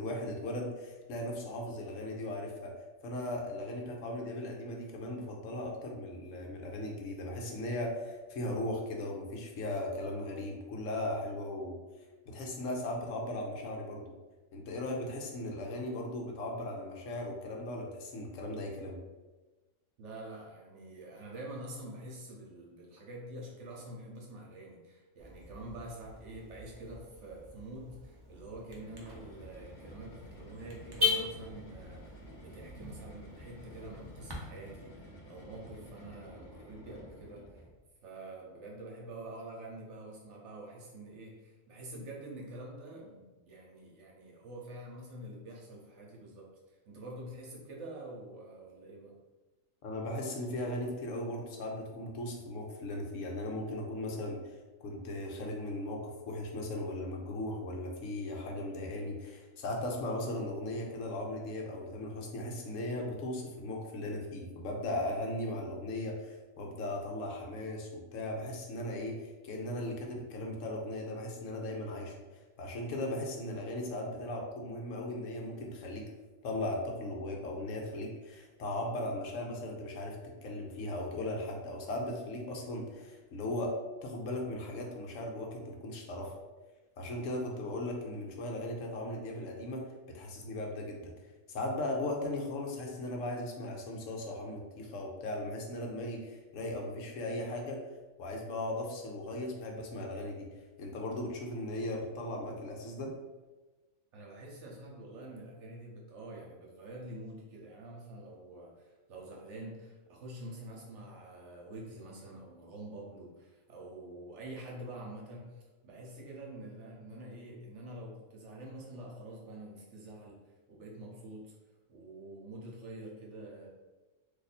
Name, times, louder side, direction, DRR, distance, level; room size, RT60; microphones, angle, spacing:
voice 1, 0.0-2.7 3.0-11.8 12.3-14.0 14.5-19.0 49.8-72.1 72.6-76.0 76.4-80.2 80.4-83.7 84.0-86.3 87.0-89.8 90.1-91.1 91.5-97.8 98.2-100.4 100.8-103.1, left 1 dB, 75° left, 0 dB, 1.0 m, -37 dB
voice 2, 20.0-37.6 38.0-49.1 104.1-120.4 120.7-121.5 121.9-123.7, right 1 dB, 65° right, -2 dB, 1.1 m, -47 dB
Car / Alarm, 25.2-34.4, left 5 dB, 35° right, 0.4 m, -40 dB
sound 1, 28.7-37.8, equal, 45° left, 0.8 m, -51 dB
2.7 x 2.6 x 4.0 m, 1.2 s
omnidirectional pair, 1.4 m